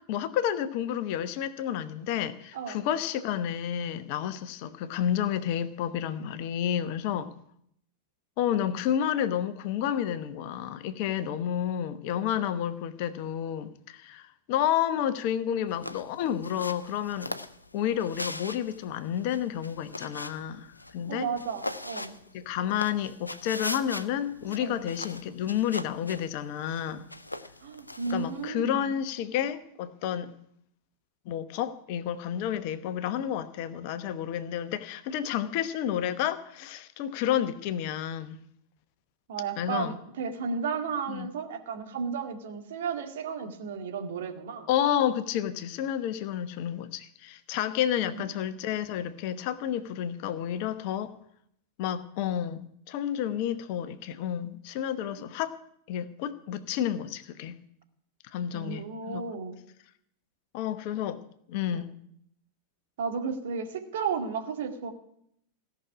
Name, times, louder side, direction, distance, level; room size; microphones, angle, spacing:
voice 1, 0.0-7.3 8.4-17.4 17.7-21.3 22.3-27.1 28.1-30.3 31.2-38.4 39.6-40.0 41.1-41.3 44.7-51.1 51.8-55.6 55.9-57.6 58.3-59.2 60.5-61.2 61.5-61.9, left 10 dB, 45° left, 1.1 m, -30 dB
sound 1, 15.7-28.5, left 2 dB, 85° left, 0.7 m, -41 dB
voice 2, 21.1-22.1 24.6-24.8 27.6-28.9 39.3-44.7 48.1-48.3 55.1-55.3 58.5-59.6 61.7-61.9 63.0-64.9, right 5 dB, 60° right, 2.1 m, -33 dB
17.0 x 6.4 x 9.9 m
figure-of-eight pair, 90°, 0 cm